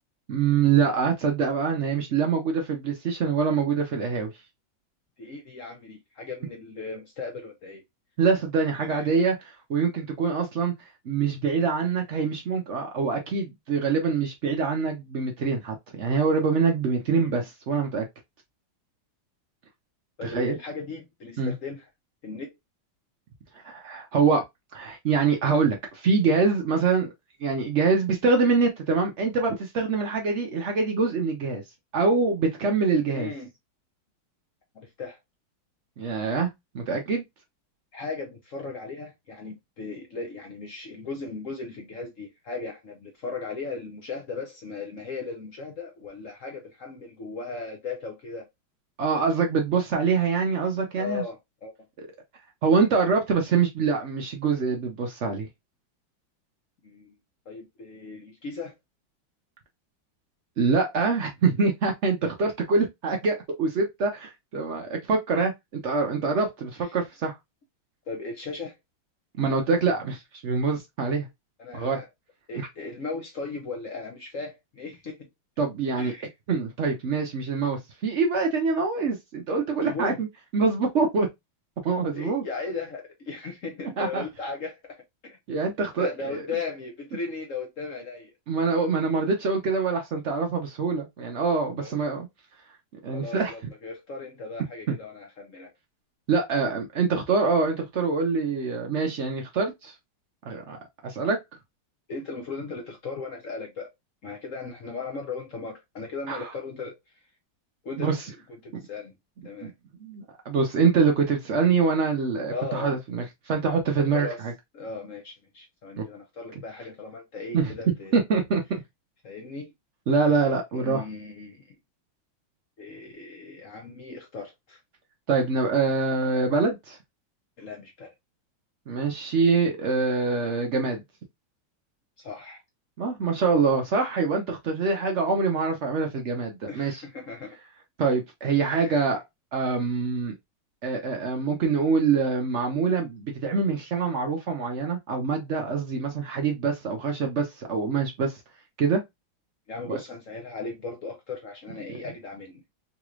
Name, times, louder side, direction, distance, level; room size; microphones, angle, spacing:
voice 1, 0.3-4.3 8.2-10.7 11.1-18.0 20.2-20.6 21.4-21.5 23.6-24.4 24.7-27.1 27.4-31.6 31.9-33.3 36.0-36.5 36.7-37.2 49.0-51.2 52.6-55.5 60.6-67.3 69.4-71.3 71.7-72.0 75.6-76.1 76.5-80.3 80.5-81.3 81.8-82.4 84.0-84.2 85.5-86.1 88.5-92.3 93.0-93.5 94.9-95.0 96.3-99.9 100.5-100.8 101.0-101.4 106.3-106.5 108.0-108.3 108.7-108.8 109.6-109.7 110.0-114.5 116.0-116.1 117.5-117.7 118.1-118.6 120.1-121.0 125.3-127.0 128.9-131.0 133.0-137.0 138.0-139.2 139.5-140.3 140.8-148.4 148.8-149.0 149.9-150.0, right 5 dB, 90° right, 0.6 m, -25 dB
voice 2, 5.2-7.8 8.9-9.1 17.1-17.4 20.2-21.9 22.2-22.5 33.1-33.5 34.7-35.2 37.9-48.5 51.0-51.7 56.8-57.1 57.5-58.7 68.1-68.8 71.6-72.1 72.5-75.3 76.0-76.3 79.8-80.2 82.1-85.4 86.0-88.3 91.8-92.2 93.1-95.7 102.1-103.9 104.2-107.0 107.8-108.1 108.6-109.1 109.4-109.7 112.5-113.0 114.0-114.4 114.7-118.2 119.2-119.7 120.2-121.6 122.8-124.8 127.6-128.1 132.2-132.6 136.7-137.6 138.6-139.1 149.7-152.6, left 4 dB, 55° left, 0.9 m, -37 dB
4.0 x 3.1 x 2.4 m
omnidirectional pair, 2.2 m